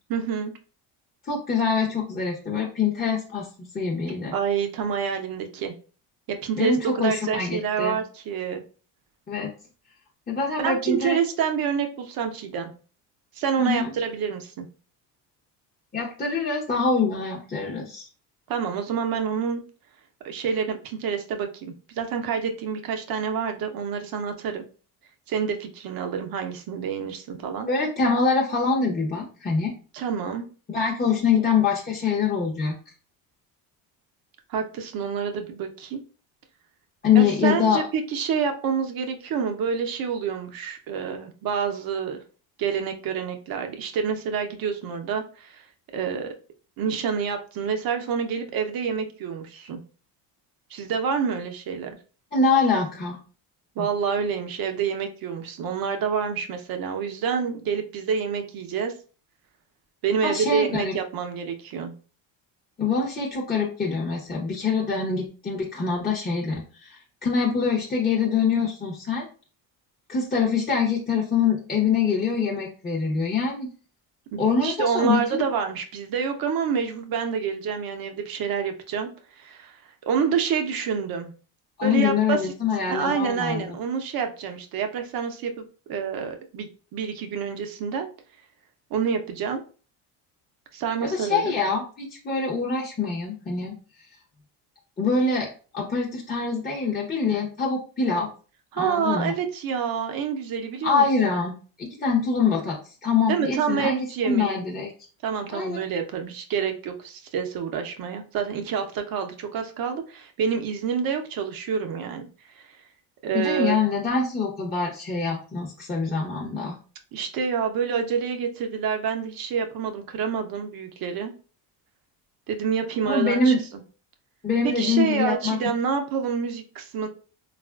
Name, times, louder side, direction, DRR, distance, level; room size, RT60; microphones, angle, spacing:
voice 1, 0.1-0.5 4.3-5.7 6.3-8.6 10.6-12.7 13.4-14.7 18.5-19.6 20.2-24.6 25.3-27.7 29.9-30.4 34.5-36.0 37.1-42.2 42.6-45.6 45.9-46.3 46.8-49.8 50.7-51.9 53.8-58.9 60.0-61.9 74.3-79.1 79.4-79.8 80.1-81.3 81.8-82.4 82.9-88.1 88.9-89.6 90.7-91.5 98.7-101.1 103.3-104.6 105.2-112.2 113.2-113.8 117.1-121.3 122.5-123.5 124.8-127.1, right 6 dB, 50° right, 6 dB, 0.6 m, -27 dB
voice 2, 1.3-4.3 6.6-8.0 9.3-9.5 10.3-11.2 13.6-13.9 15.9-18.1 27.7-29.7 30.7-32.8 37.0-37.8 52.3-53.2 53.8-53.9 60.2-61.0 62.8-69.2 70.1-73.7 74.4-75.4 81.8-83.7 91.0-93.7 95.0-95.5 95.7-98.3 98.8-99.3 100.8-104.9 105.5-105.8 113.3-116.8 123.0-123.6 124.4-125.6, left 5 dB, 20° left, -4 dB, 0.6 m, -24 dB
3.4 x 2.4 x 2.2 m, 0.38 s
supercardioid pair, 85°, 46 cm